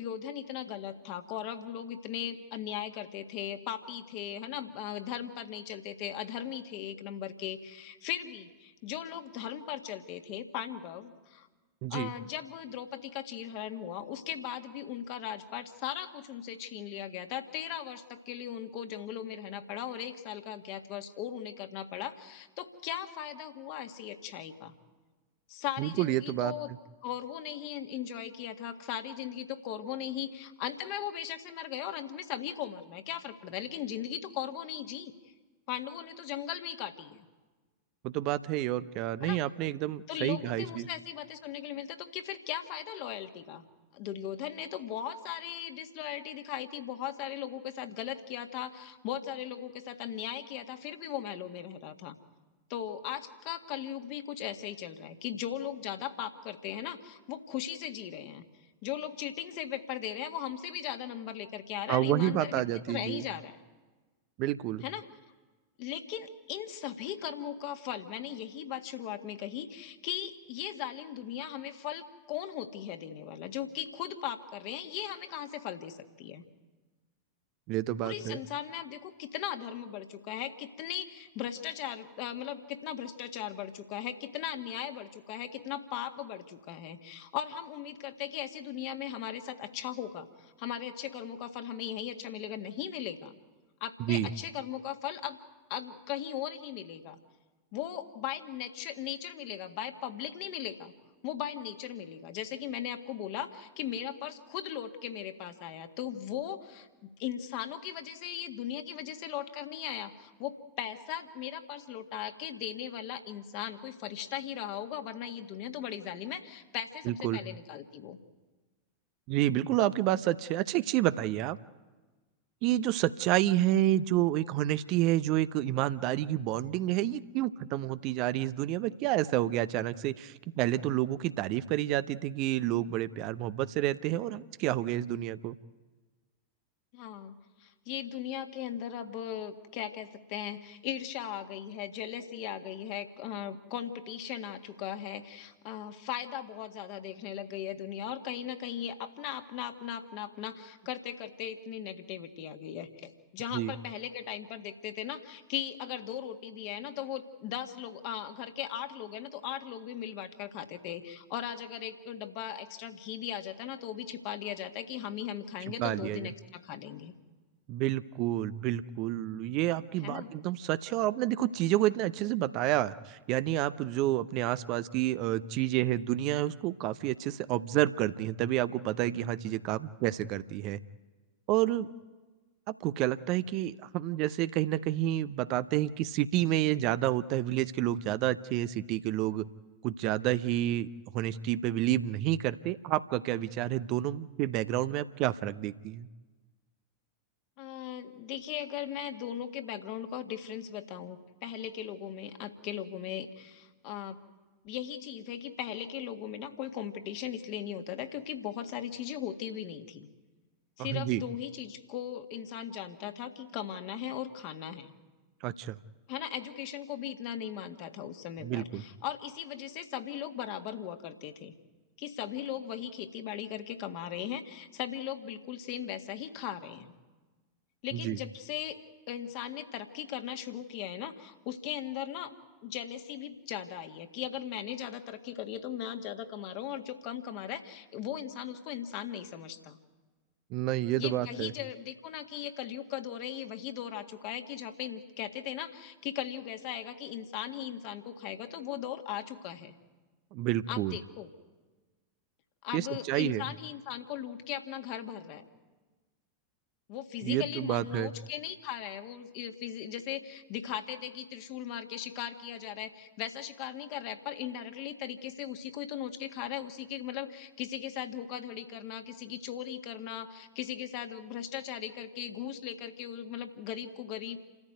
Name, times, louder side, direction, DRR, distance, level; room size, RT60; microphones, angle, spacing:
voice 1, 0.0-11.5 11.9-24.7 25.5-26.7 27.0-35.1 35.7-37.2 39.2-39.4 40.1-43.6 43.9-52.2 52.7-58.4 58.8-63.6 64.8-65.1 65.8-76.4 78.0-93.3 93.8-95.4 95.7-97.2 97.7-100.9 101.2-106.9 107.2-118.2 136.9-167.1 170.0-170.3 197.6-204.2 204.6-210.1 210.8-214.9 216.1-221.5 222.0-226.9 227.8-232.3 232.6-239.8 241.0-249.7 250.7-251.3 252.6-255.4 256.9-274.4, left 10 dB, 45° left, 6 dB, 1.8 m, -38 dB
voice 2, 25.8-26.5 38.0-40.9 61.9-63.2 64.4-64.8 77.7-78.4 94.0-94.3 117.1-117.4 119.3-121.6 122.6-135.6 153.5-153.7 165.8-166.3 167.7-180.8 181.5-181.9 182.7-189.5 189.8-190.9 191.1-196.1 210.8-211.2 215.4-215.8 218.4-218.8 227.9-228.2 240.5-241.5 250.3-251.0 252.7-253.4 257.2-258.1, right 14 dB, 40° right, 14 dB, 0.7 m, -29 dB
29.0 x 14.0 x 9.3 m, 1.3 s
figure-of-eight pair, 90°, 0 cm